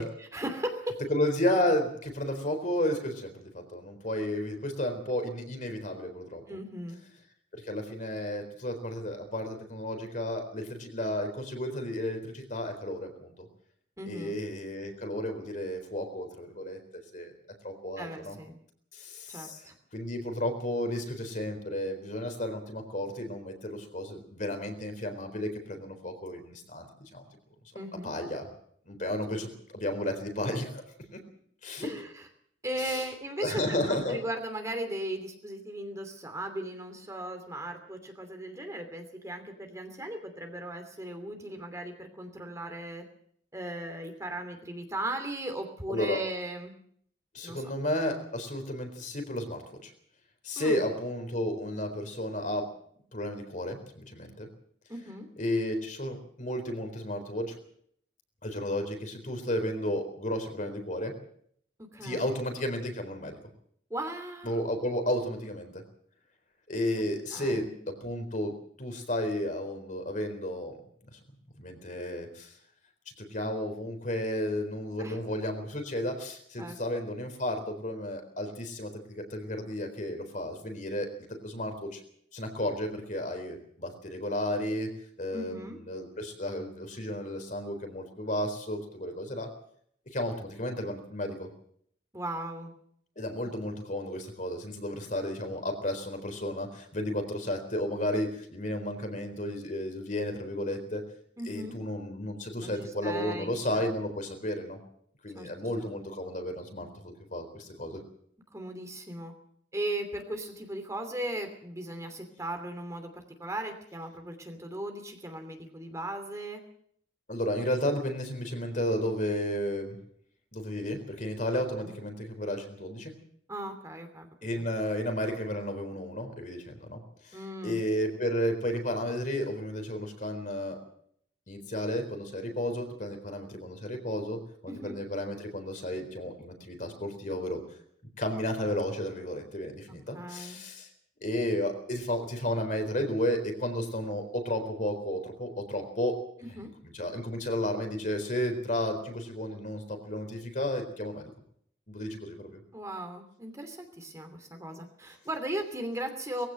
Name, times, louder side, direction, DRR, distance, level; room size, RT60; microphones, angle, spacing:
voice 1, 0.0-1.0 6.5-7.0 14.0-14.4 18.0-18.6 19.3-19.7 27.7-28.1 31.8-32.2 32.6-43.0 43.5-46.7 47.4-47.6 50.6-50.8 54.9-55.3 61.9-62.3 63.9-64.6 66.9-67.0 67.3-67.7 75.0-75.2 76.6-76.8 85.3-85.8 92.1-92.7 101.4-101.7 102.6-103.9 105.3-105.5 105.8-105.9 108.5-109.3 109.7-116.6 121.8-121.9 123.5-124.3 124.6-124.7 127.3-127.8 134.7-135.0 140.1-140.6 146.4-146.7 152.7-156.5, right 1 dB, 15° right, 6 dB, 2.8 m, -37 dB
voice 2, 1.1-6.4 7.5-13.3 14.1-16.8 17.1-17.3 17.6-18.4 18.9-19.6 19.9-27.2 28.0-28.5 28.9-30.8 31.1-31.2 31.6-31.9 32.8-33.0 33.4-34.2 45.9-46.2 47.3-49.9 50.4-52.7 53.1-54.5 55.4-57.6 58.4-61.1 62.0-63.4 64.4-65.8 66.7-70.8 71.1-71.2 71.6-72.5 73.2-81.1 81.4-82.0 82.3-84.9 85.2-89.5 90.1-91.5 93.2-101.0 101.5-104.8 105.2-108.0 117.3-120.0 120.5-123.1 124.4-130.8 131.5-137.6 138.2-140.9 141.2-146.1 146.5-146.6 146.8-151.3 151.9-152.6, left 1 dB, 45° left, 6 dB, 4.0 m, -33 dB
21.5 x 16.0 x 7.7 m, 0.66 s
head